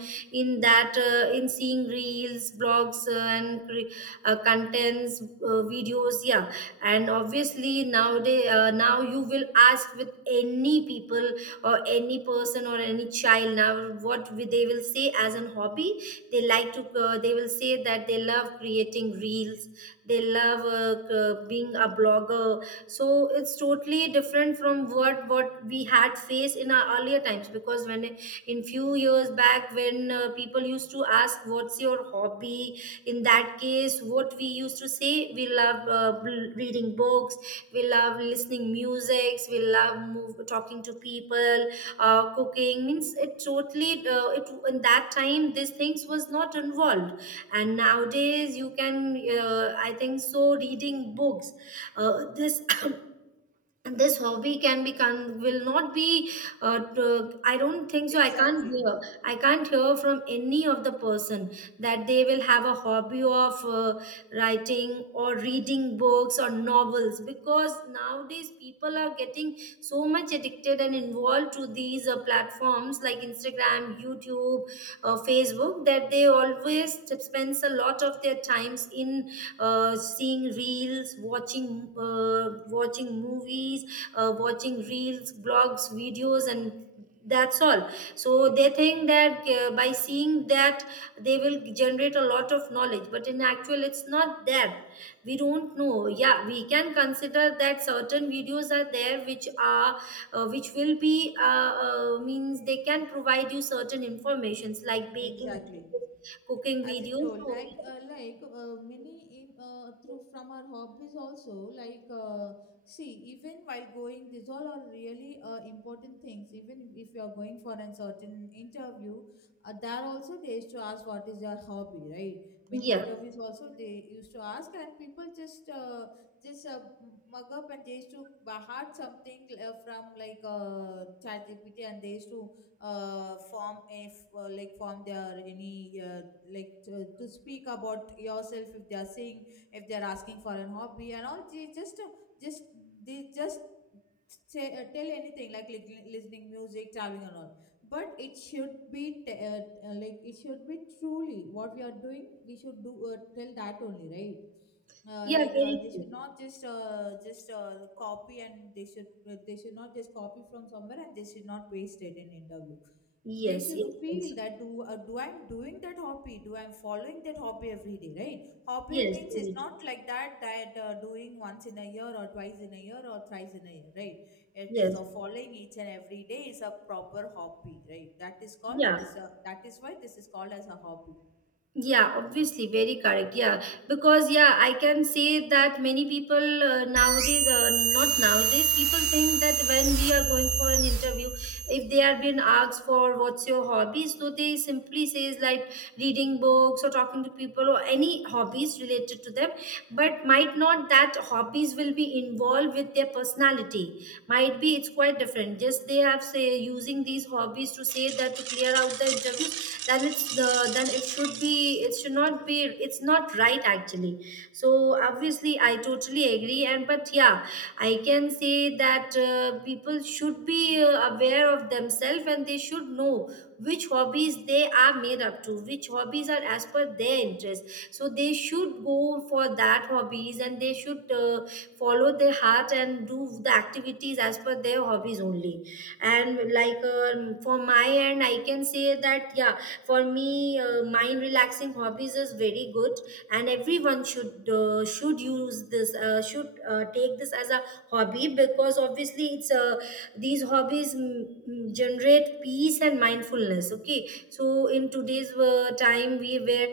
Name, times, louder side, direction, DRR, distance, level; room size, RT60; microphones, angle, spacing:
voice 1, 0.0-53.0 53.8-86.7 87.2-105.6 106.2-107.6 122.7-123.1 155.3-155.8 163.2-164.2 168.9-169.5 174.7-175.0 178.7-179.0 181.7-256.7, right 4 dB, 35° right, 10 dB, 0.8 m, -26 dB
voice 2, 58.1-58.8 105.2-105.9 106.8-119.2 119.6-122.4 122.7-132.5 132.8-142.2 142.4-143.6 144.5-147.5 147.8-154.4 155.0-162.8 163.4-168.4 168.7-174.2 174.5-181.1, left 3 dB, 45° left, 8 dB, 1.1 m, -40 dB
sound 1, 187.0-191.8, right 9 dB, 85° right, 1.1 m, -26 dB
sound 2, 207.9-212.3, right 15 dB, 50° right, 0.3 m, -35 dB
22.5 x 13.0 x 3.1 m, 1.1 s
head